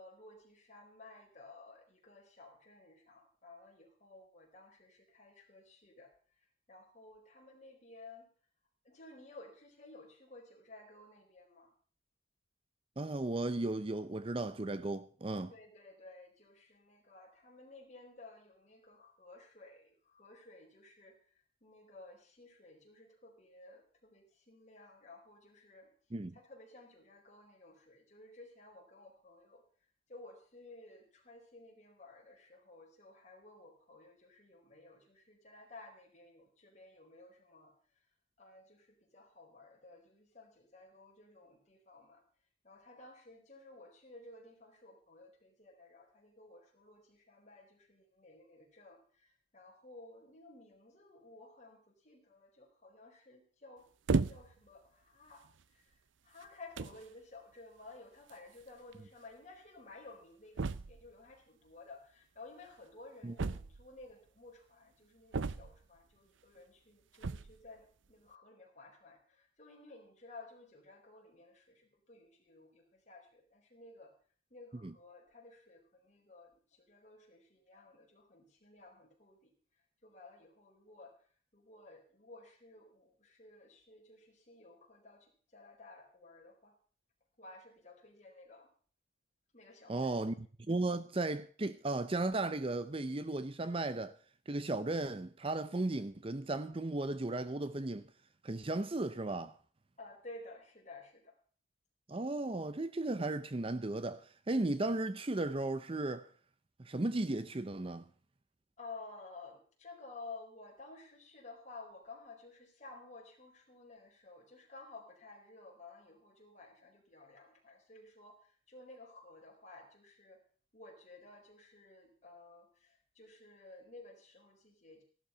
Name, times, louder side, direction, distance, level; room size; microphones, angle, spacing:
voice 1, 0.0-6.1 6.7-8.3 8.8-11.7 15.5-21.3 21.6-25.9 26.3-29.6 30.1-37.7 38.4-42.2 42.6-53.9 54.2-74.1 74.5-79.5 80.0-86.7 87.4-88.7 89.5-90.2 90.6-90.8 100.0-101.4 108.8-120.4 120.7-125.0, left 2 dB, 35° left, 4.4 m, -55 dB
voice 2, 13.0-15.5 26.1-26.4 63.2-63.3 74.8-74.9 89.9-94.1 94.5-98.1 98.4-99.5 102.1-106.3 106.8-108.0, right 2 dB, 30° right, 0.6 m, -35 dB
sound 1, 54.1-54.7 55.5-55.6 56.4-56.5 56.8-57.1 58.3-58.4 58.6-58.7 58.9-59.0 60.6-61.1 63.4-64.0 65.3-66.0 67.1-67.6, right 4 dB, 75° right, 0.6 m, -35 dB
15.0 x 12.0 x 5.7 m
head